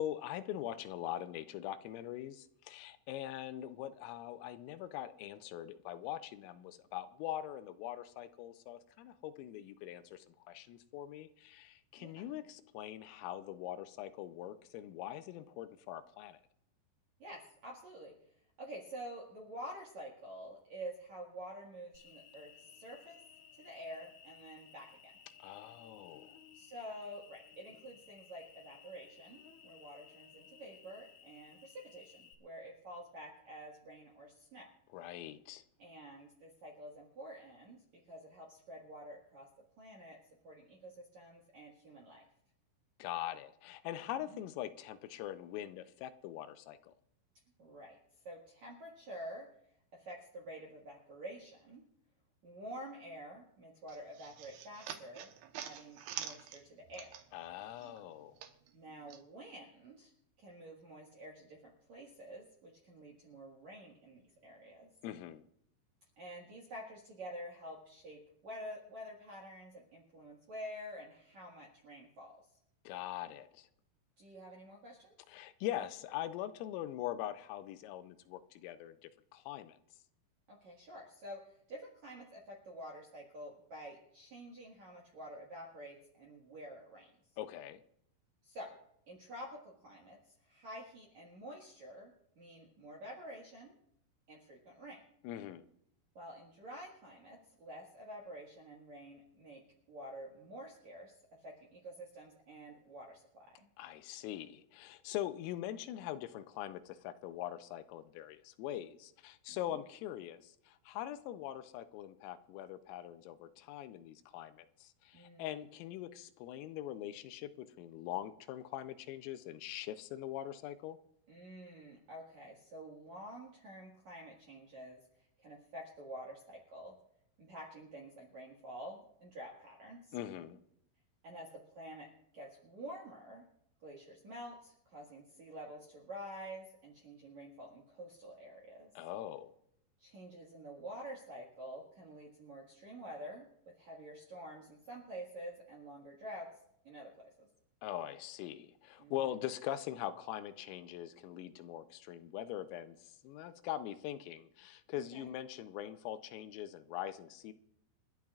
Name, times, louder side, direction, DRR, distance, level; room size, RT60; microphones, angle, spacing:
voice 1, 0.0-16.4 25.4-26.4 34.9-35.6 43.0-46.9 57.3-58.4 65.0-65.4 72.9-73.7 75.3-79.8 87.4-87.8 95.2-95.7 103.8-121.0 130.1-130.6 139.0-139.5 147.8-157.5, left 12 dB, 85° left, 11 dB, 3.2 m, -42 dB
voice 2, 17.2-18.1 18.6-23.2 23.6-25.0 26.5-34.7 35.8-37.8 38.0-39.5 39.8-40.2 40.4-42.2 44.3-44.4 47.6-48.0 48.2-49.5 49.9-51.8 52.4-55.3 55.6-57.2 58.7-60.1 60.4-64.9 66.2-72.3 74.2-75.1 80.5-87.1 88.4-88.8 89.1-90.2 90.4-93.7 94.3-95.0 96.2-99.6 99.9-103.7 109.5-109.8 115.1-115.6 121.3-125.0 125.4-126.9 127.4-130.1 131.2-131.5 131.8-133.4 133.8-138.9 140.0-143.5 143.8-146.5 146.8-147.5 149.0-149.4 155.1-155.3, equal, 60° right, -1 dB, 1.9 m, -49 dB
Cricket, 21.9-32.3, left 7 dB, 65° left, 3.2 m, -59 dB
sound 1, 53.9-57.5 57.8-59.2, right 10 dB, 85° right, 2.3 m, -46 dB
28.5 x 12.0 x 2.4 m, 0.72 s
omnidirectional pair, 6.0 m